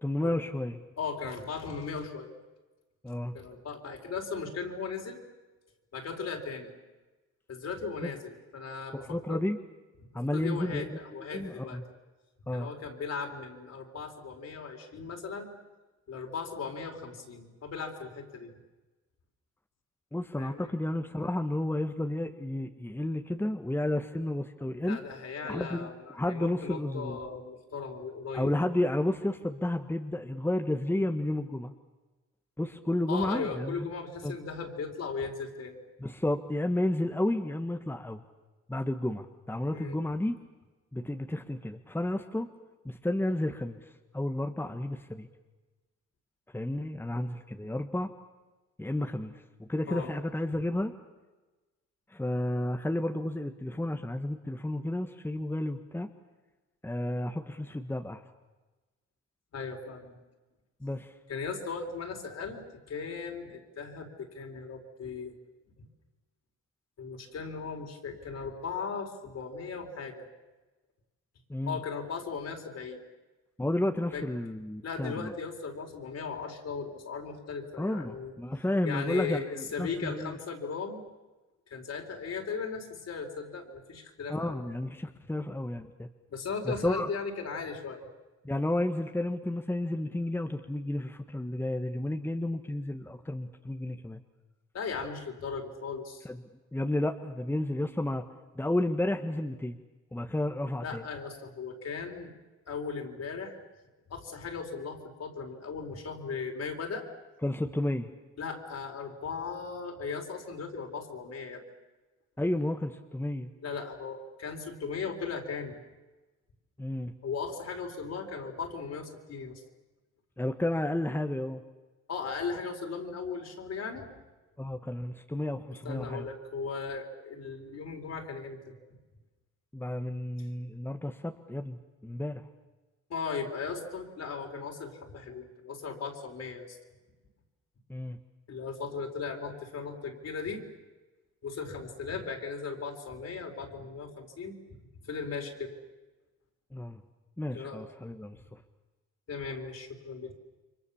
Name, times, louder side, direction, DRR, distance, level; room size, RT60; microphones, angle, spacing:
voice 1, 0.0-0.8 3.0-3.4 8.0-8.1 9.0-9.6 10.1-11.8 12.5-12.7 20.1-25.0 25.4-27.2 28.3-31.7 32.6-33.8 34.2-34.3 36.0-38.2 38.7-40.4 40.9-42.5 42.8-43.8 44.1-45.3 46.5-48.1 48.8-50.9 52.1-56.1 56.8-58.2 60.8-61.1 71.5-71.8 73.6-75.3 77.8-80.3 84.3-86.1 86.6-87.1 88.4-94.2 96.2-96.4 96.7-98.2 98.5-99.8 100.1-101.0 107.4-108.1 112.4-113.5 116.8-117.1 120.4-121.6 124.6-126.3 129.7-132.4 137.9-138.2 146.7-147.0 147.4-148.6, left 1 dB, 5° left, 5 dB, 1.5 m, -32 dB
voice 2, 1.0-2.4 3.3-5.2 5.9-6.7 7.5-9.4 10.3-11.8 12.5-15.5 16.1-18.5 20.4-20.7 24.8-28.5 33.1-35.8 39.7-40.0 49.9-50.1 59.5-60.2 61.3-65.3 67.0-70.3 71.7-73.0 74.1-74.2 74.8-78.3 78.8-81.0 81.7-84.6 86.3-88.1 94.7-96.3 100.8-102.3 102.7-103.6 104.1-107.1 108.4-111.6 113.6-115.8 117.2-119.6 122.1-124.1 125.8-128.7 133.1-136.8 138.5-140.6 141.4-144.5 144.9-145.8 147.5-147.8 149.3-150.3, left 5 dB, 55° left, 3 dB, 4.6 m, -37 dB
29.5 x 24.5 x 7.1 m, 1.2 s
cardioid pair, 90°, 30 cm